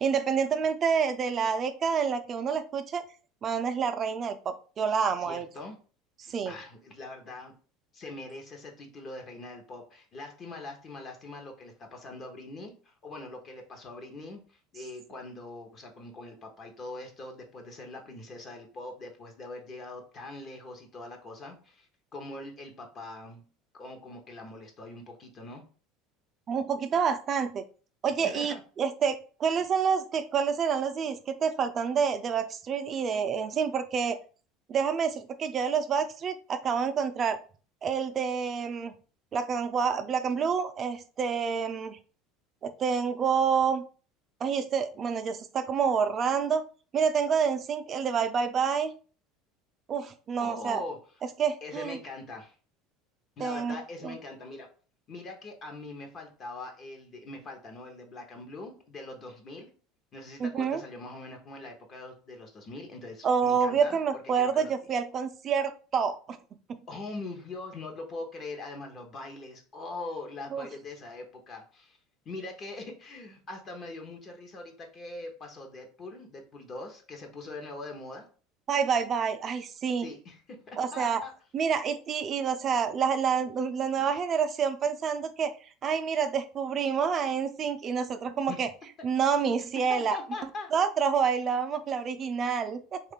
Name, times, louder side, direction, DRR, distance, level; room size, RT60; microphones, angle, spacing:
voice 1, 0.0-3.0 3.4-5.5 6.3-6.6 26.5-27.6 28.0-34.2 34.7-37.4 37.8-38.9 39.3-42.0 42.6-43.8 44.4-46.7 46.9-48.9 49.9-50.8 51.4-52.0 53.4-53.8 54.0-54.2 60.4-60.8 63.2-66.4 66.7-66.8 70.5-70.7 78.7-80.1 80.8-81.2 81.5-85.5 85.8-88.7 89.0-90.2 90.7-93.0, right 6 dB, 35° right, 9 dB, 0.4 m, -28 dB
voice 2, 5.2-5.8 6.2-7.5 7.9-21.9 22.1-23.4 23.7-25.6 28.2-28.6 50.4-51.0 51.6-52.5 53.4-54.7 55.1-59.7 60.1-64.0 64.4-64.7 66.9-72.0 72.2-78.3 80.0-81.3 88.5-88.6 89.9-90.7, left 2 dB, 35° left, 3 dB, 0.8 m, -42 dB
3.1 x 2.4 x 3.6 m, 0.38 s
supercardioid pair, 125°, 0 cm